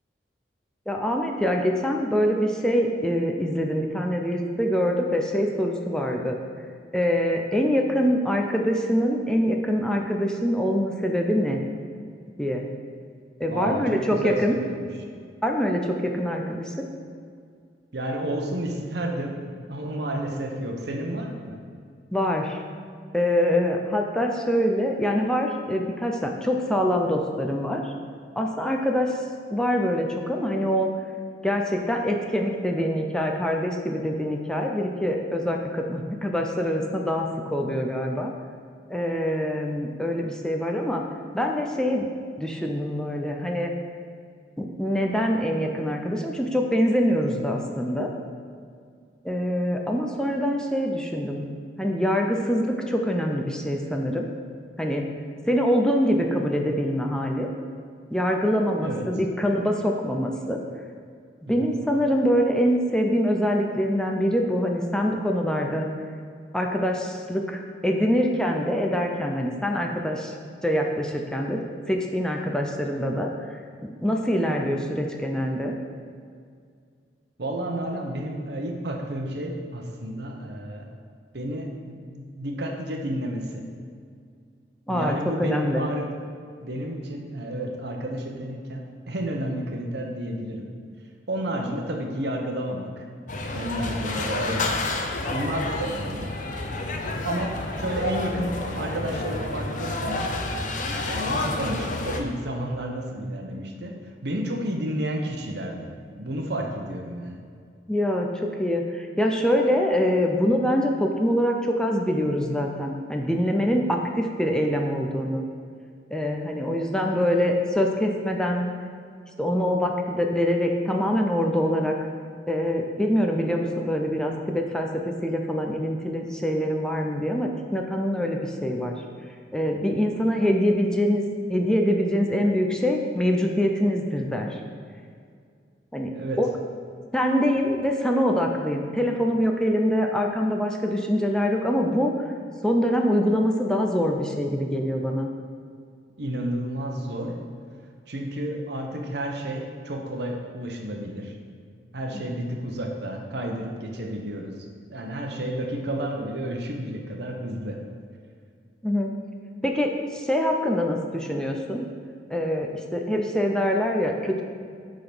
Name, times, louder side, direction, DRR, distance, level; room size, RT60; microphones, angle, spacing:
voice 1, 0.9-6.4 6.9-11.6 12.4-12.7 13.4-14.5 15.4-16.9 22.1-22.6 23.1-27.9 28.4-29.1 29.5-30.9 31.4-38.3 38.9-41.0 41.3-42.1 42.4-43.7 44.6-48.1 49.2-51.5 51.8-54.3 54.8-55.1 55.5-57.5 58.1-60.6 61.5-65.9 66.5-70.3 70.6-71.6 71.9-75.7 84.9-85.8 107.9-115.5 116.1-118.6 119.4-121.9 122.5-129.0 129.5-131.2 131.5-134.5 135.9-136.1 136.4-136.5 137.1-142.1 142.6-145.3 152.1-152.4 158.8-159.1 159.6-161.9 162.3-164.4, equal, 5° left, 1 dB, 0.5 m, -24 dB
voice 2, 13.5-14.9 17.9-21.6 58.8-59.1 61.5-61.7 77.4-80.9 81.3-83.6 84.9-86.1 86.6-90.7 91.3-93.1 93.5-96.3 97.2-100.3 101.1-107.4 136.1-136.4 146.2-147.4 148.1-151.3 151.9-154.5 154.9-157.8, right 1 dB, 70° right, 2 dB, 1.0 m, -31 dB
sound 1, 93.3-102.2, left 2 dB, 45° left, 0.7 m, -29 dB
8.4 x 3.9 x 6.1 m, 2.2 s
head